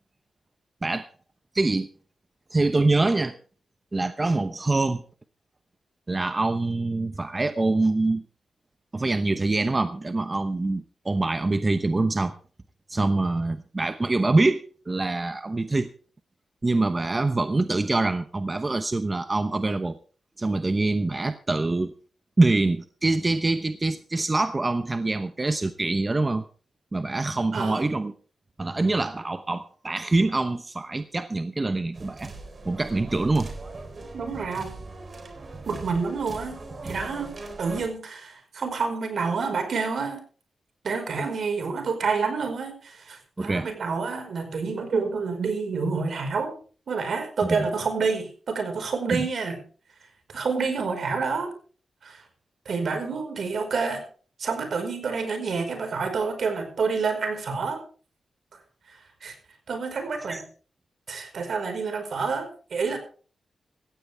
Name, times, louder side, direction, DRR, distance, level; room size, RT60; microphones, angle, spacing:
voice 1, 1.5-1.9 2.5-3.3 3.9-5.0 6.1-8.2 8.9-12.3 12.9-15.9 16.6-20.0 20.4-21.9 22.4-26.4 26.9-28.1 28.6-32.3 32.6-33.5 43.4-43.7 49.1-49.3 60.3-60.4, right 2 dB, 30° right, 10 dB, 0.9 m, -25 dB
voice 2, 27.5-27.9 34.1-34.7 35.7-36.6 36.8-40.2 40.8-46.6 46.9-49.6 50.3-51.5 52.0-52.2 52.6-54.0 54.4-57.8 58.5-58.6 58.9-59.4 59.7-60.4 61.1-63.0, right 4 dB, 70° right, 7 dB, 5.0 m, -28 dB
sound 1, 31.9-37.9, right 2 dB, 45° right, 4.0 m, -39 dB
17.0 x 15.0 x 3.5 m, 0.40 s
cardioid pair, 75°, 0 cm